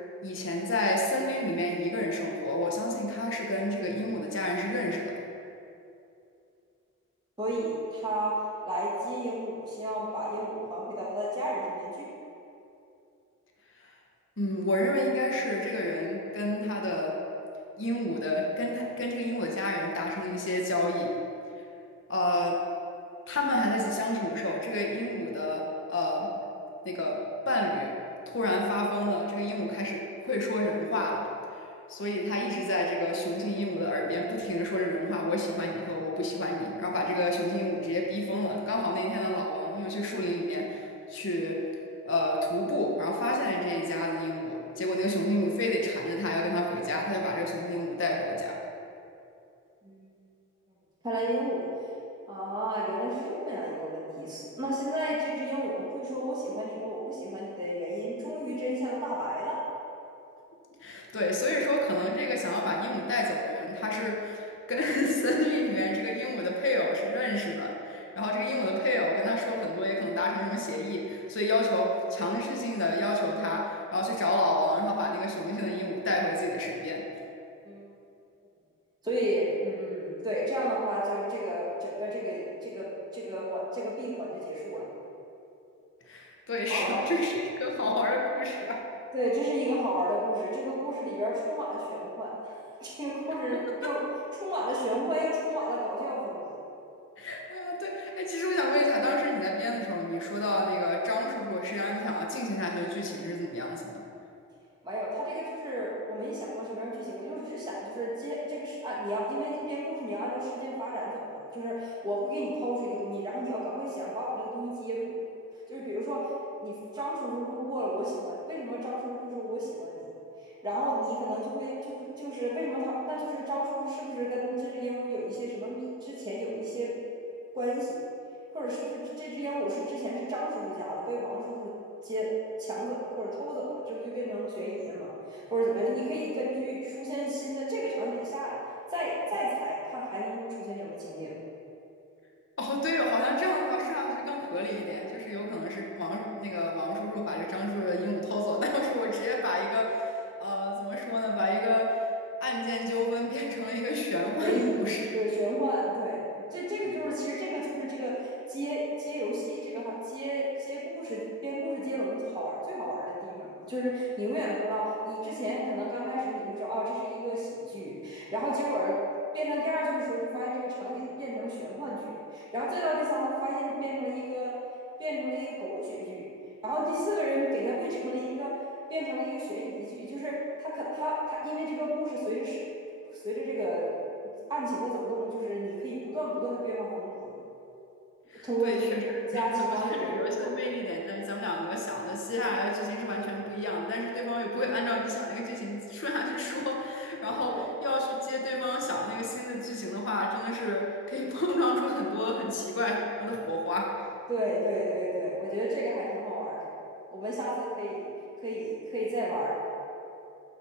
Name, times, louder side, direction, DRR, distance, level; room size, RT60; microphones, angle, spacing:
voice 1, 0.2-5.1 14.4-17.2 17.8-21.1 22.1-22.6 23.3-26.3 26.8-27.9 28.3-31.3 31.6-41.6 42.0-48.6 60.8-77.0 86.1-88.8 97.2-104.0 142.6-152.0 152.4-155.0 188.3-189.0 189.3-204.0, left 1 dB, 60° left, 0 dB, 1.0 m, -30 dB
voice 2, 7.4-8.3 8.6-12.1 49.8-50.1 51.0-51.7 52.3-59.6 77.6-77.8 79.0-82.9 83.1-84.8 86.7-87.0 89.1-92.5 92.8-94.0 94.3-96.6 104.8-115.1 115.7-116.2 116.6-120.1 120.6-126.9 127.5-128.0 128.5-131.7 132.0-132.3 132.6-138.6 138.9-141.3 154.4-156.2 156.5-169.0 169.3-174.5 175.0-176.2 176.6-178.5 178.9-182.6 183.2-183.9 184.5-187.3 188.4-188.7 189.3-190.5 194.6-194.7 197.5-197.7 204.3-206.7 207.1-208.1 208.4-209.6, equal, 20° right, -6 dB, 1.4 m, -32 dB
9.6 x 4.1 x 4.4 m, 2.6 s
head